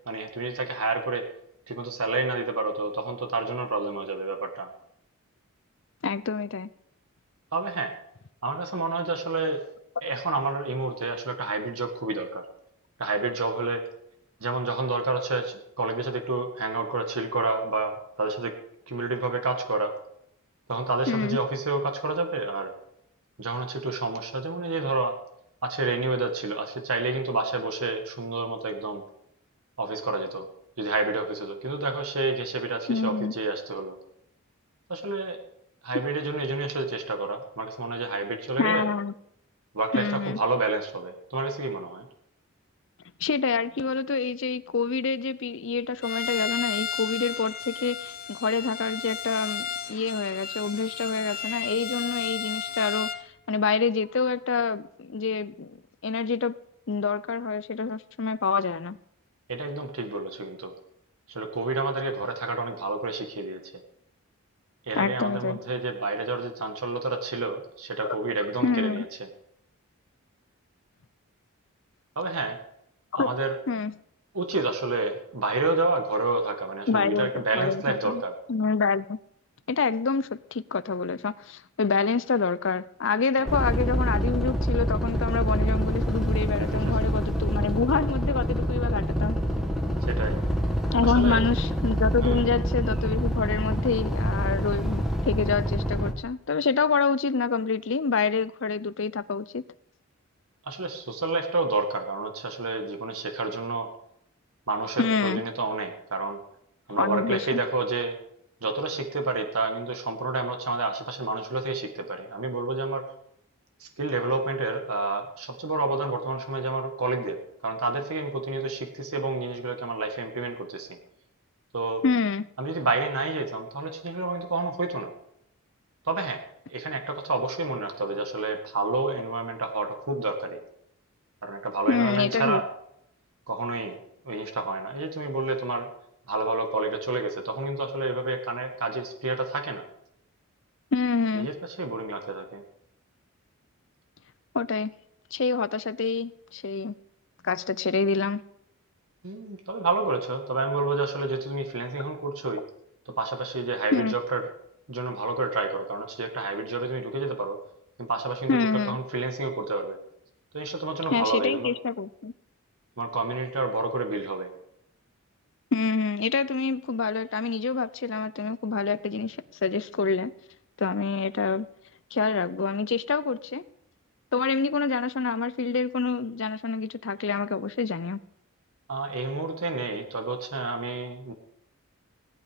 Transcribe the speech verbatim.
মানে তুমি যদি তাকে হায়ার করে ঠিকমতো স্যালারি না দিতে পারো, তো তখন তো তার জন্য প্রবলেম হয়ে যাবে ব্যাপারটা। একদমই তাই। তবে হ্যাঁ, আমার কাছে মনে হয় যে আসলে এখন আমার এই মুহূর্তে আসলে একটা হাইব্রিড জব খুবই দরকার। একটা হাইব্রিড জব হলে, যেমন যখন দরকার হচ্ছে কলিগদের সাথে একটু হ্যাং আউট করা, চিল করা, বা তাদের সাথে কিউমুলেটিভ ভাবে কাজ করা, তখন তাদের সাথে হুম। যে অফিসেও কাজ করা যাবে। আর যখন হচ্ছে একটু সমস্যা, যেমন এই যে ধরো আজকে রেনি ওয়েদার ছিল, আজকে চাইলে কিন্তু বাসায় বসে সুন্দর মতো একদম অফিস করা যেত যদি হাইব্রিড অফিস হতো, কিন্তু দেখো সেই ঘেসে পিঠে আজকে সে হুম। অফিস যেয়ে আসতে হলো। আসলে হাইব্রিডের জন্য এই জন্যই আসলে চেষ্টা করা। আমার কাছে মনে হয় যে হাইব্রিড চলে গেলে হ্যাঁ। ওয়ার্ক হুম লাইফটা খুব হুম। ভালো ব্যালেন্স হবে। তোমার কাছে কি মনে হয়? সেটাই আর কি বলতো, এই যে এই কোভিড এর যে পি- ইয়েটা সময়টা গেল না, এই কোভিড এর পর থেকে ঘরে থাকার যে একটা উম, ইয়ে হয়ে গেছে, অভ্যেসটা হয়ে গেছে না, এই জন্য এই জিনিসটা আরো মানে বাইরে যেতেও একটা যে এনার্জিটা দরকার হয় সেটা সবসময় পাওয়া যায় না। এটা একদম ঠিক বলেছো, কিন্তু আসলে কোভিড আমাদেরকে ঘরে থাকাটা অনেক ভালো করে শিখিয়ে দিয়েছে। এর আগে একদমই আমাদের তাই। মধ্যে যে বাইরে যাওয়ার যে চাঞ্চল্যতাটা ছিল, সেটা কোভিড একদম কেড়ে হুম। নিয়েছে। তবে হ্যাঁ, খুব। আমাদের হুম। উচিত আসলে বাইরেও যাওয়া ঘরেও থাকা, মানে আসলে বাইরে দুইটার একটা ব্যালেন্স ঘরেও লাইফ থাকা। দরকার। হুম, ব্যাল- এটা একদম সত- ঠিক কথা বলেছো। ওই ব্যালেন্সটা দরকার। আগে দেখো, আগে যখন আদিম যুগ ছিল তখন তো আমরা বনে জঙ্গলে শুধু ঘুরে বেড়াতাম, ঘরে কতটুকু মানে গুহার মধ্যে কতটুকুই বা কাটাতাম। সেটাই এখন আসলে। মানুষ যত দিন হুম। যাচ্ছে তত বেশি ঘরের মধ্যেই আর রয়ে- থেকে যাওয়ার চেষ্টা করছে, তবে সেটাও করা উচিত না কমপ্লিটলি, বাইরে ঘরে দুটোই থাকা উচিত। আসলে সোশ্যাল লাইফটাও দরকার, কারণ হচ্ছে আসলে জীবনে শেখার জন্য মানুষের হুম। প্রয়োজনীয়তা অনেক। কারণ আমরা অনেক ওয়ার্ক বেশি। লাইফেই দেখো যে যতটা শিখতে পারি তা কিন্তু সম্পূর্ণটাই আমরা হচ্ছে আমাদের আশেপাশের মানুষগুলো থেকে শিখতে পারি। আমি বলবো যে আমার স্কিল ডেভেলপমেন্টের সবচেয়ে বড় অবদান বর্তমান সময়ে যে আমার কলিগদের, কারণ তাদের থেকে আমি প্রতিনিয়ত শিখতেছি এবং জিনিসগুলোকে আমার লাইফে ইমপ্লিমেন্ট করতেছি। তো হুম। আমি যদি বাইরে নাই যেতাম তাহলে জিনিসগুলো কিন্তু কখনো হইতো না। তবে হ্যাঁ, এখানে একটা কথা অবশ্যই মনে রাখতে হবে যে আসলে ভালো এনভায়রনমেন্টটা হওয়াটা খুব দরকারি। কারণ একটা ভালো হুম। এনভায়রনমেন্ট এটা ছাড়া ঠিক। কখনোই ওই জিনিসটা হয় না। এই যে তুমি বললে তোমার ভালো ভালো কলিগরা চলে গেছে, তখন কিন্তু আসলে এভাবে কানে কাজের স্পৃহাটা থাকে না, হুম হুম। নিজের কাছে বোরিং লাগতে থাকে। ওটাই, সেই হতাশাতেই সেই কাজটা ছেড়েই দিলাম। হুম, তবে ভালো করেছো। তবে আমি বলবো যে আসলে যেহেতু তুমি ফ্রিল্যান্সিং এখন করছোই, তো পাশাপাশি যে হাইব্রিড হুম জবটার জন্য ভালো করে ট্রাই করো। কারণ হচ্ছে যে একটা হাইব্রিড জবে তুমি ঢুকে যেতে পারো, তুমি পাশাপাশি কিন্তু হুম টুকটাক হুম। তখন ফ্রিল্যান্সিংও করতে পারবে। তো জিনিসটা তোমার জন্য হ্যাঁ, ভালো হবে, সেটাই এবং চেষ্টা করছি। তোমার কমিউনিটিটা আরো বড় করে বিল্ড হবে। হুম হুম। এটা তুমি খুব ভালো একটা, আমি নিজেও ভাবছিলাম আর তুমি খুব ভালো একটা জিনিস সাজেস্ট করলে। তো আমি এটা খেয়াল রাখবো, আমি চেষ্টাও করছি। তোমার এমনি কোনো জানাশোনা, আমার ফিল্ডের কোনো জানাশোনা কিছু থাকলে আমাকে অবশ্যই জানিও। আহ, এই মুহূর্তে নেই, তবে হচ্ছে আমি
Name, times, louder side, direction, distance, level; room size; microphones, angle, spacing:
voice 1, 0.1-1.2 1.7-4.7 7.5-7.9 8.4-9.6 10.0-12.5 13.0-13.8 14.4-18.5 18.9-19.9 20.7-22.7 23.4-25.1 25.6-29.0 29.8-30.5 30.8-34.0 34.9-35.4 35.8-38.8 39.7-42.1 59.5-60.7 61.3-63.6 64.9-69.3 72.2-72.6 73.2-73.6 74.3-78.3 83.4-83.6 86.7-87.1 90.1-90.4 91.0-91.4 92.2-92.5 100.7-103.9 104.7-106.4 106.9-108.2 108.6-113.0 113.8-121.0 121.7-122.0 122.6-125.1 126.1-126.4 126.7-130.6 131.4-132.6 133.5-134.0 134.3-135.9 136.3-139.8 141.3-142.6 149.2-152.6 153.2-154.4 154.9-157.6 158.0-158.6 158.9-160.0 160.5-161.7 163.0-164.5 178.9-181.3, right 3 dB, 85° right, 1.8 m, -29 dB
voice 2, 6.0-6.7 21.1-21.4 32.9-33.3 38.6-39.1 39.9-40.4 43.2-53.1 53.5-55.8 56.0-56.6 56.9-59.0 64.9-65.6 68.6-69.0 73.1-73.3 73.7-73.9 76.9-78.2 78.5-79.2 79.7-89.4 90.9-99.6 105.0-105.4 107.0-107.6 122.0-122.4 131.9-132.6 140.9-141.5 144.5-144.9 145.3-146.9 147.4-148.4 153.9-154.1 158.5-159.0 161.1-162.3 165.7-170.3 170.8-171.7 172.1-173.6 174.3-178.2, left 5 dB, 60° left, 0.6 m, -27 dB
Bowed string instrument, 46.0-53.3, left 8 dB, 40° left, 1.0 m, -33 dB
sound 1, 83.5-96.1, equal, ahead, 1.4 m, -26 dB
17.0 x 12.0 x 5.2 m
head